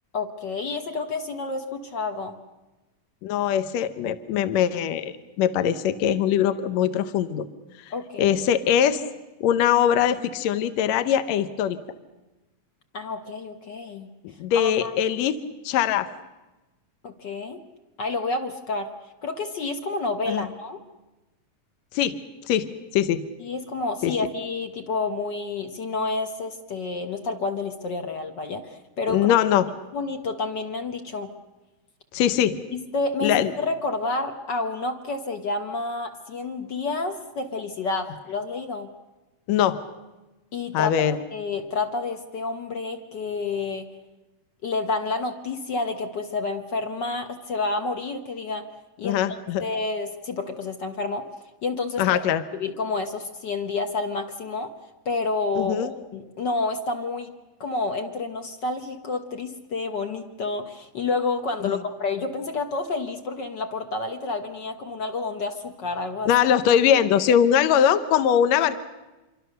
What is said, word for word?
Ok, ese creo que sí no lo he escuchado. No, ese me, me, me, me parece que es un libro muy profundo. Ok. Ese es una obra de ficción literaria e histórica Ah, ok, ok. Vamos de a... Elif Charaf. Ok. Ay, lo voy a buscar. Creo que sí, es como novela, Ajá. ¿no? Sí, sí, sí, Y es sí, como, sí, sí, sí. así tipo muy, sí, no es este, no es tal cual de la historia real, vaya, pero creo No, que no. es bonito, también me han dicho. Sí, sí. Hiciste- me La- hiciste recordar a uno que se llama Cien días de felicidad, ¿lo has leído? no. Y A trata ver. de, trata de este hombre que le dan la noticia de que pues se va a enfermar, se va a morir, que diga, y Ajá. entonces, sí, porque pues está enfermo, y entonces Ajá, trata de claro. vivir como esos cien días al máximo, pero Ujú. no, está muy como entre nostálgico, triste, bonito, y luego cuando lo Mm. compré, yo pensé que era todo feliz porque en la portada literal venía como un algodón de azúcar, algo así. Nada, lo estoy viendo. Sí, un algodón como una banana.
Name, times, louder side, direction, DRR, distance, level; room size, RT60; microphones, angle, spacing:
voice 1, 0.1-2.4 7.9-8.4 12.9-14.1 14.5-15.0 17.0-17.6 18.0-18.9 19.2-20.8 23.4-29.2 29.9-31.3 32.7-38.9 40.5-43.9 44.6-48.6 49.0-49.2 49.6-51.2 51.6-52.3 52.5-54.7 55.0-57.3 57.6-66.3, left 3 dB, 50° left, 6 dB, 1.4 m, -29 dB
voice 2, 3.2-7.5 7.8-7.9 8.2-9.0 9.4-11.8 14.4-15.4 15.6-16.1 20.3-20.5 21.9-22.2 22.5-23.3 24.0-24.1 29.1-29.7 32.1-32.6 33.2-33.5 39.5-39.8 40.7-41.2 49.0-49.7 52.0-52.4 55.6-55.9 61.6-61.8 66.3-68.8, left 9 dB, 70° left, 11 dB, 2.1 m, -22 dB
27.0 x 24.0 x 6.6 m, 1.1 s
omnidirectional pair, 3.5 m